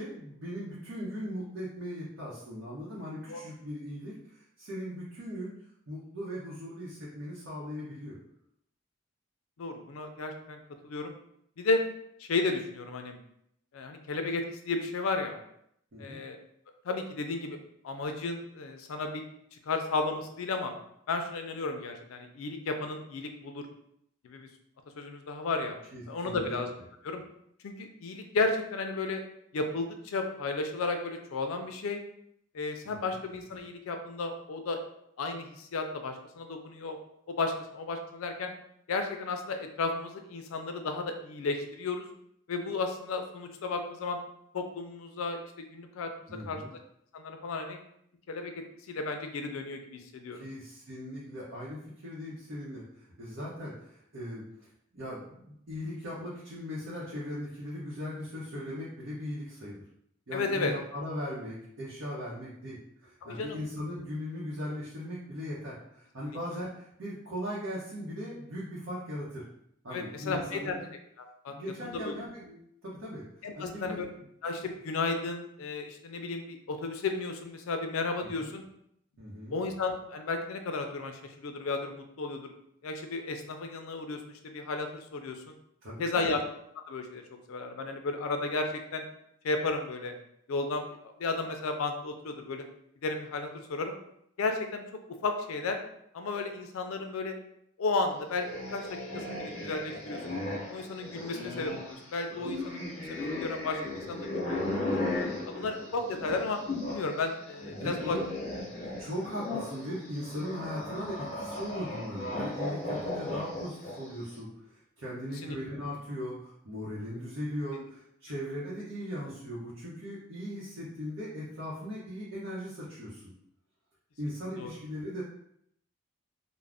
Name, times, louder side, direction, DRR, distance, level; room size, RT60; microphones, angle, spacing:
voice 1, 0.0-5.5 5.9-8.2 15.9-16.2 25.9-26.6 32.8-33.2 46.3-46.7 50.3-54.7 54.9-59.8 60.3-62.8 63.0-69.4 69.8-70.9 71.5-73.2 73.5-74.0 78.2-78.5 79.2-79.6 85.8-86.3 105.0-105.4 107.7-108.2 108.6-123.3 124.2-125.2, equal, 70° right, -8 dB, 0.7 m, -39 dB
voice 2, 9.6-11.1 11.6-11.8 12.2-13.2 13.7-15.4 16.0-16.4 16.8-17.6 17.8-19.2 19.5-20.7 21.1-23.7 24.2-24.5 25.0-25.8 26.1-26.7 27.0-27.2 27.6-29.2 29.5-32.0 32.5-34.8 35.2-37.0 37.3-38.5 38.9-42.1 42.5-44.2 44.5-46.6 47.1-47.8 48.3-50.4 60.3-60.7 63.2-63.6 66.3-66.4 69.9-70.7 71.2-71.5 71.8-72.1 73.4-74.1 74.4-78.7 79.5-82.5 82.8-85.5 86.0-86.4 86.9-87.2 87.5-89.0 89.4-90.1 90.5-92.6 93.0-94.0 94.4-94.8 95.2-95.8 96.1-97.4 97.8-100.2 100.7-105.0 105.5-106.6 106.9-108.2 115.4-115.6 117.7-117.8 124.6-124.7, left 3 dB, 85° left, 6 dB, 0.4 m, -33 dB
sound 1, 98.3-107.1 107.4-114.2, left 2 dB, 30° left, 0.8 m, -36 dB
2.4 x 2.0 x 3.3 m, 0.74 s
head